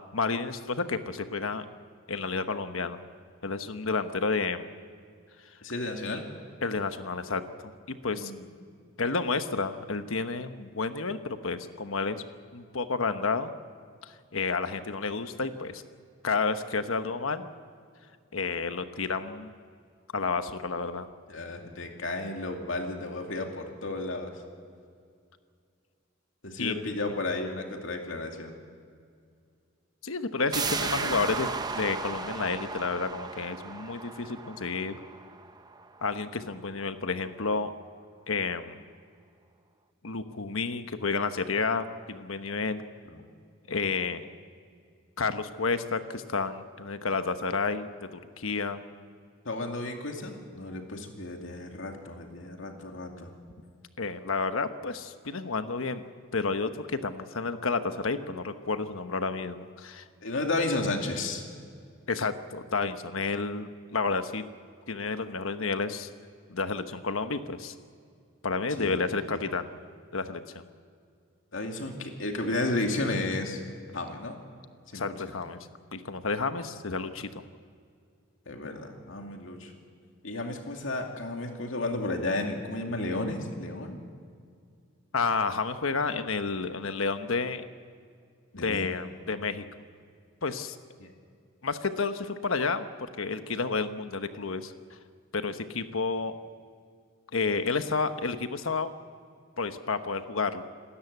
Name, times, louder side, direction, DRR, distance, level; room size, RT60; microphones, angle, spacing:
voice 1, 0.1-1.6 2.1-3.0 3.4-4.7 6.6-7.7 8.0-8.3 9.0-12.2 12.5-13.5 14.0-15.8 16.2-17.5 18.3-19.5 20.1-21.1 26.6-26.7 30.0-35.0 36.0-37.7 38.3-38.8 40.0-42.8 43.7-44.2 45.2-48.8 54.0-60.0 62.1-64.4 64.9-66.1 66.5-67.7 68.4-69.7 70.1-70.6 74.9-75.6 75.9-77.3 85.1-87.6 88.5-89.7 90.4-90.8 91.6-92.9 93.2-94.7 95.3-96.4 97.3-98.9 99.6-100.6, left 4 dB, 90° left, 9 dB, 1.1 m, -30 dB
voice 2, 5.6-6.2 8.2-8.5 21.3-24.4 26.4-28.5 43.1-43.2 49.4-53.3 60.2-61.4 68.8-69.0 69.3-69.4 71.5-73.6 73.9-74.4 74.9-75.3 78.5-79.7 80.2-84.0 88.5-88.9 91.0-91.1, left 2 dB, 75° left, 3 dB, 2.6 m, -33 dB
sound 1, 30.5-36.0 36.4-36.5, right 4 dB, 20° right, 0.8 m, -35 dB
27.0 x 13.0 x 8.2 m, 2.2 s
head